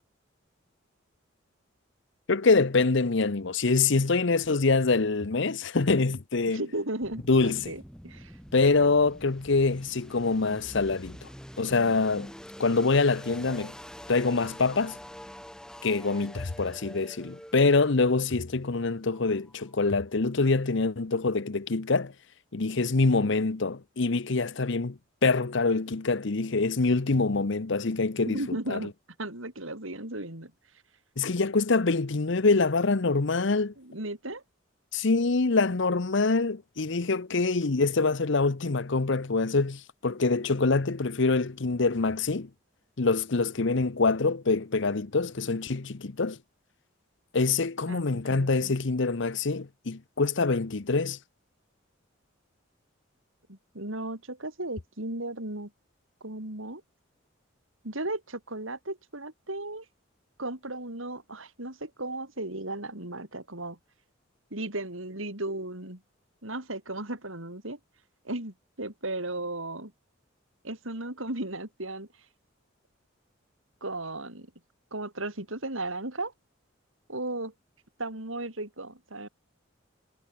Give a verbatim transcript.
Creo que depende mi ánimo. Si, es- si estoy en esos días del mes, este, dulce. Pero creo que sí como más saladito. O sea, cuando voy a la tienda me traigo más papas que gomitas, por así decirlo. Pero luego sí estoy con un antojo de chocolate. El otro día tenía un antojo de, de Kit Kat y dije, es mi momento. Y vi que ya está bien perro caro el Kit Kat y dije, es mi último momento, así que hay que disfrutarlo. Antes de que la sigan subiendo. Es que ya cuesta veintinueve la barra normal. ¿Neta? Sí, la normal. Y dije, ok, esta va a ser la última compra que voy a hacer. Porque de chocolate prefiero el Kinder Maxi. Los, los que vienen cuatro pe- pegaditos, que son chic chiquitos. Ese, cómo me Ajá. encanta ese Kinder Maxi. Y cuesta veintitrés. No, yo casi de Kinder no como. Yo de chocolate, chocolate, compro uno, ay, no sé cómo se diga la marca, como Liden, Lidun, no sé cómo se pronuncia, este, pero es una combinación con como trocitos de naranja. Uh, está muy rico, ¿sabes?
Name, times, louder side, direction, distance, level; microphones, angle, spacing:
voice 1, 2.3-6.6 7.3-7.7 8.5-11.3 11.6-12.3 12.6-13.7 14.1-15.0 15.8-22.1 22.5-28.8 31.2-33.7 34.9-42.5 43.0-46.4 47.3-51.2, left 3 dB, 60° left, 0.9 m, -25 dB
voice 2, 6.5-8.4 28.3-28.9 29.2-30.5 33.8-34.4 47.9-48.7 53.5-55.7 56.2-56.8 57.8-59.8 60.4-63.8 64.5-66.0 66.4-67.8 68.2-69.9 70.6-72.1 73.8-74.5 74.9-76.3 77.1-77.5 78.0-79.3, right 2 dB, 75° right, 5.9 m, -35 dB
sound 1, 7.0-19.8, equal, 5° left, 4.4 m, -46 dB
head